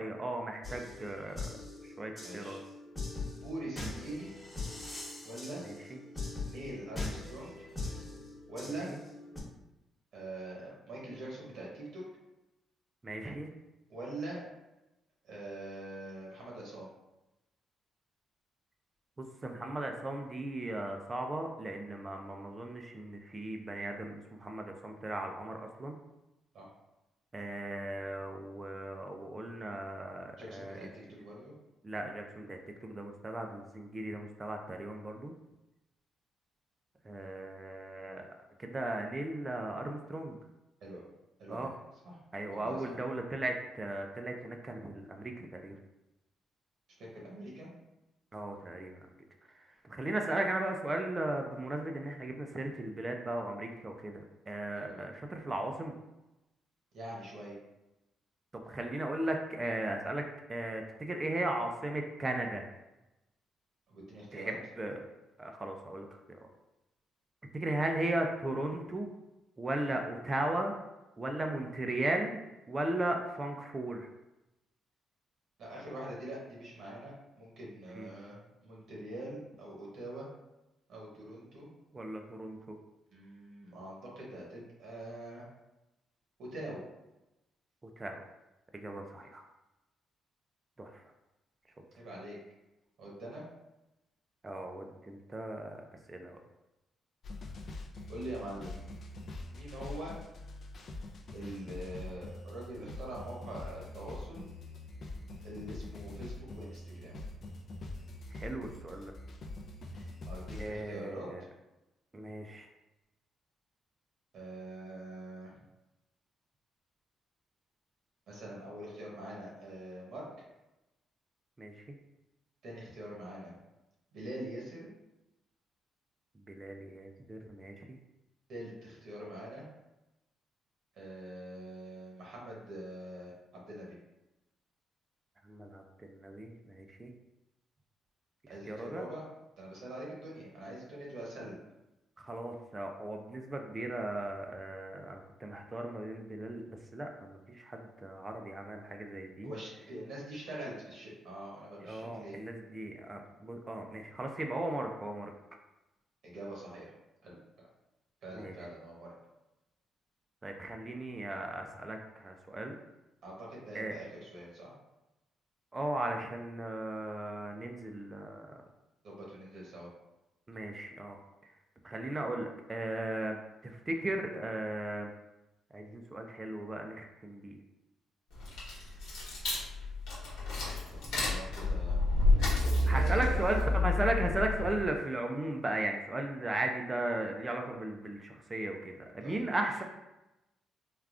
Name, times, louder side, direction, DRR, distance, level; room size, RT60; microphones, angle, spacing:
voice 1, 0.0-2.6 5.6-6.0 8.9-9.0 13.0-13.5 19.2-26.0 27.3-30.9 31.8-35.4 37.0-38.2 38.6-40.4 41.5-41.7 42.3-45.7 48.3-49.2 49.5-55.9 58.5-60.2 60.5-62.6 64.3-65.1 65.4-66.5 67.5-69.1 69.6-70.7 71.2-72.4 72.7-74.1 77.9-78.1 81.9-82.8 87.8-88.2 88.7-89.4 90.8-91.0 94.4-96.4 108.3-109.1 110.6-111.4 112.1-112.7 121.6-122.0 126.5-128.0 135.4-137.1 138.7-139.1 142.2-149.5 151.8-155.3 158.4-158.5 160.4-162.7 163.7-164.0 165.7-168.5 170.5-171.5 171.8-173.4 173.6-175.1 175.7-177.6 182.9-189.8, right 1 dB, 25° right, 3 dB, 0.3 m, -37 dB
sound 1, 0.6-9.4, left 3 dB, 10° left, 1.1 m, -42 dB
voice 2, 2.2-2.6 3.3-4.3 5.2-5.6 6.5-7.6 8.5-8.9 10.1-12.0 13.9-14.4 15.2-16.9 26.5-26.7 30.4-31.5 40.8-41.0 41.4-41.8 42.0-42.1 42.5-42.9 47.0-47.7 54.7-55.1 56.9-57.5 63.9-64.5 75.6-80.3 80.9-81.7 83.1-85.5 86.4-86.8 92.0-92.4 93.0-93.4 98.1-98.8 99.5-100.1 101.3-104.5 105.4-107.2 110.3-111.3 114.3-115.6 118.3-120.5 122.6-123.5 124.1-124.9 128.5-129.7 130.9-133.9 138.5-139.2 139.6-141.6 149.4-152.4 156.2-156.9 157.2-157.7 158.2-159.1 163.2-164.7 169.0-169.9 181.1-182.0 182.4-183.7 189.2-189.4, right 1 dB, 70° right, -3 dB, 0.9 m, -44 dB
sound 2, 97.2-110.7, left 2 dB, 55° left, 0.4 m, -44 dB
sound 3, 178.3-184.9, left 2 dB, 85° left, 1.1 m, -29 dB
3.4 x 2.2 x 2.4 m, 0.97 s
cardioid pair, 90°, 0 cm